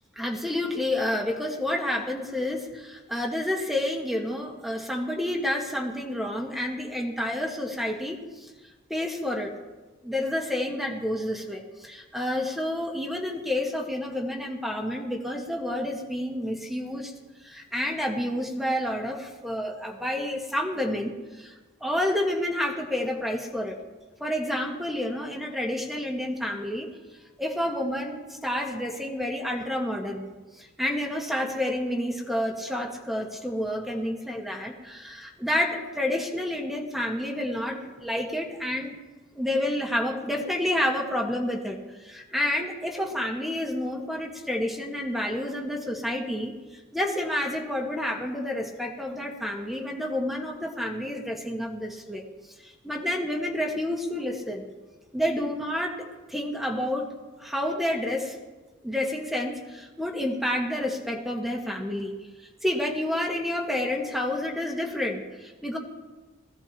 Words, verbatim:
Absolutely, uh, because what happens is uh, there's a saying, you know, uh, somebody does something wrong and the entire society pays for it. There is a saying that goes this way. Uh, so even in case of, you know, women empowerment, because the word is being misused and abused by a lot of uh, by some women, all the women have to pay the price for it. For example, you know, in a traditional Indian family, if a woman starts dressing very ultra modern and you know starts wearing mini skirts, short skirts to work and things like that, that traditional Indian family will not like it, and they will have a definitely have a problem with it. And if a family is known for its tradition and values in the society, just imagine what would happen to the respect of that family when the woman of the family is dressing up this way. But then women refuse to listen. They do not think about how their dress dressing sense would impact the respect of their family. See, when you are in your parents' house, it is different because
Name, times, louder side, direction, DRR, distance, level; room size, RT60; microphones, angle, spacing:
voice 1, 0.2-8.5 8.9-9.6 10.0-17.1 17.4-21.5 21.8-23.8 24.2-26.9 27.4-30.2 30.5-38.9 39.3-46.5 46.9-52.2 52.6-54.7 55.1-57.1 57.4-58.4 58.8-62.1 62.6-65.8, left 1 dB, ahead, 0 dB, 1.5 m, -29 dB
22.0 x 16.0 x 3.0 m, 1.2 s
head